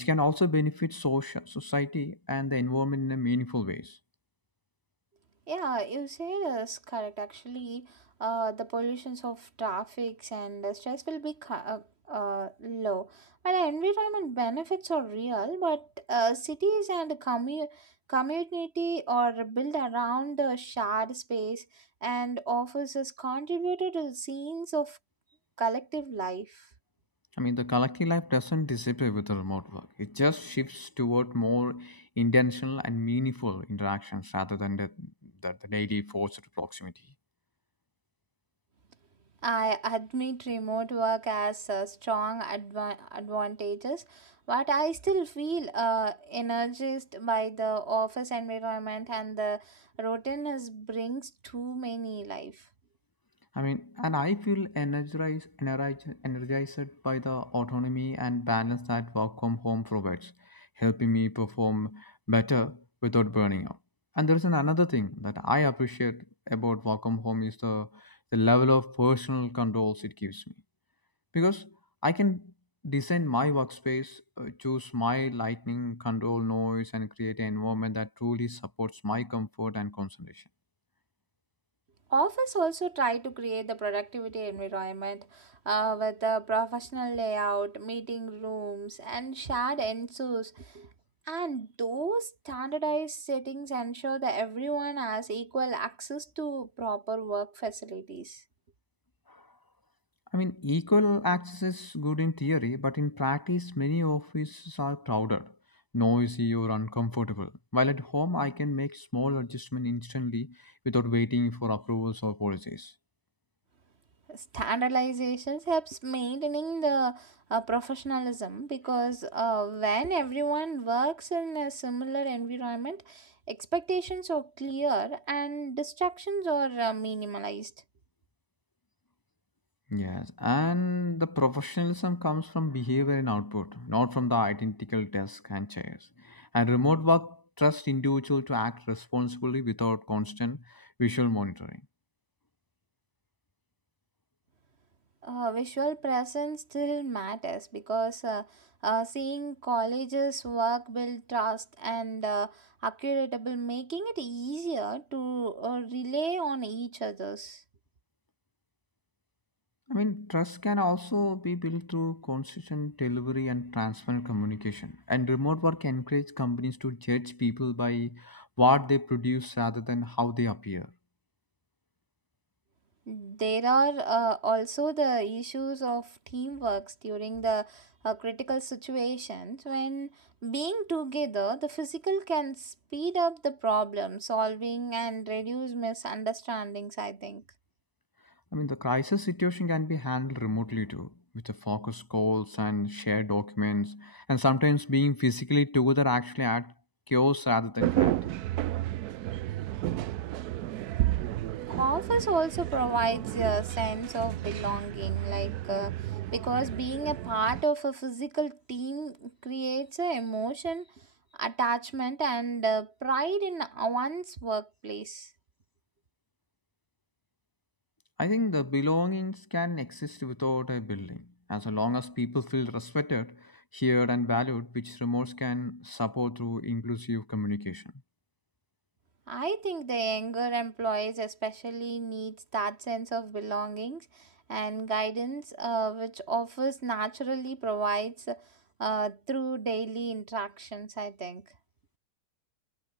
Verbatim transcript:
can also benefit social, society and the environment in a meaningful ways. Yeah, you say this correct. Actually, uh, the pollutions of traffics and the stress will be ca- uh, uh, low. But the environment benefits are real, but uh, cities and commu- community are built around the shared space and offices contributed to scenes of collective life. I mean, the collective life doesn't disappear with the remote work. It just shifts toward more intentional and meaningful interactions rather than the, the, the daily forced proximity. I admit remote work has uh, strong adva- advantages, but I still feel uh, energized by the office environment and the routine is brings too many life. I mean, and I feel energized, energized, energized by the autonomy and balance that work from home provides, helping me perform better without burning out. And there is an another thing that I appreciate about work from home is the the level of personal controls it gives me, because I can design my workspace, uh, choose my lighting, control noise, and create an environment that truly supports my comfort and concentration. Office also try to create the productivity environment uh, with the professional layout, meeting rooms, and shared ensues. And those standardized settings ensure that everyone has equal access to proper work facilities. I mean, equal access is good in theory, but in practice, many offices are crowded, noisy, or uncomfortable. While at home, I can make small adjustments instantly without waiting for approvals or policies. Standardizations helps maintaining the uh, professionalism because uh, when everyone works in a similar environment, expectations are clear and distractions are uh, minimalized. Yes, and the professionalism comes from behavior and output, not from the identical desk and chairs. And remote work trusts individual to act responsibly without constant visual monitoring. Uh, visual presence still matters because uh, uh, seeing colleges work build trust and uh, accountable, making it easier to uh, rely on each others. I mean, trust can also be built through consistent delivery and transparent communication. And remote work encourages companies to judge people by what they produce rather than how they appear. There are uh, also the issues of teamwork during the uh, critical situations when being together the physical can speed up the problem solving and reduce misunderstandings, I think. I mean, the crisis situation can be handled remotely too, with the focus calls and shared documents, and sometimes being physically together actually add chaos rather than clarity. Office also provides a sense of belonging, like uh, because being a part of a physical team creates a emotion, attachment, and uh, pride in one's workplace. I think the belongings can exist without a building, as long as people feel respected, heard, and valued, which remotes can support through inclusive communication. I think the younger employees especially needs that sense of belongings and guidance, uh, which office naturally provides uh, through daily interactions, I think.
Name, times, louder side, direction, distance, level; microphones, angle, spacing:
voice 1, 0.0-4.0 27.4-35.1 35.4-36.9 53.5-63.8 64.1-70.4 71.3-71.7 72.0-72.5 72.8-80.3 100.3-105.5 105.9-110.5 110.8-112.9 129.9-136.0 136.3-141.8 159.9-170.9 188.5-196.7 197.1-198.3 218.2-223.4 223.7-227.8, left 2 dB, 15° left, 1.4 m, -28 dB
voice 2, 5.5-21.6 22.0-25.0 25.6-26.6 39.4-52.6 82.1-90.9 91.3-98.4 114.3-127.7 145.2-148.5 148.8-157.6 173.1-180.1 180.4-187.4 201.7-206.0 206.3-210.8 211.4-215.3 229.3-238.4 238.8-241.5, right 4 dB, 40° right, 1.9 m, -31 dB
sound 1, 197.8-207.6, right 14 dB, 70° right, 1.1 m, -32 dB
omnidirectional pair, 1.8 m